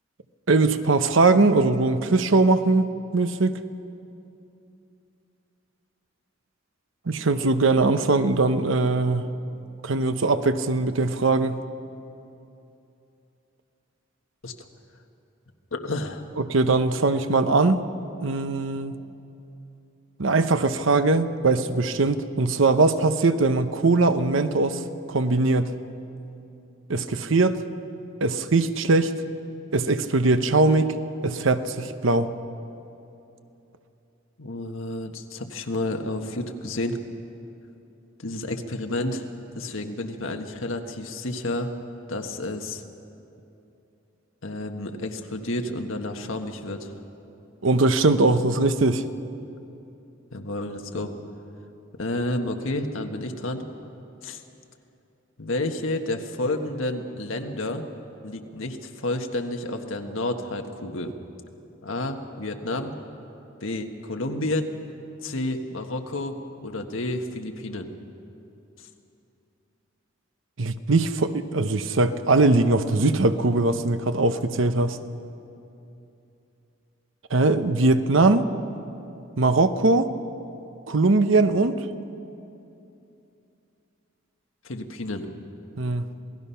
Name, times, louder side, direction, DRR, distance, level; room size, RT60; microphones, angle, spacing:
voice 1, 0.5-3.6 7.1-9.2 9.8-11.6 16.4-17.8 18.2-18.9 20.2-24.8 25.1-25.7 26.9-27.6 28.2-29.1 29.7-31.0 31.2-32.3 47.6-49.0 70.6-75.0 77.3-78.4 79.4-80.1 80.9-81.7 85.8-86.0, right 3 dB, 70° right, 10 dB, 0.9 m, -21 dB
voice 2, 15.7-16.2 34.4-37.0 38.2-39.2 39.5-41.7 42.1-42.8 44.4-46.9 50.3-51.1 52.0-53.6 54.2-54.4 55.4-57.9 58.2-61.1 61.8-62.9 63.6-64.7 65.2-67.9 84.6-85.3, left 2 dB, 85° left, 5 dB, 1.5 m, -30 dB
27.0 x 18.0 x 5.7 m, 2.8 s
head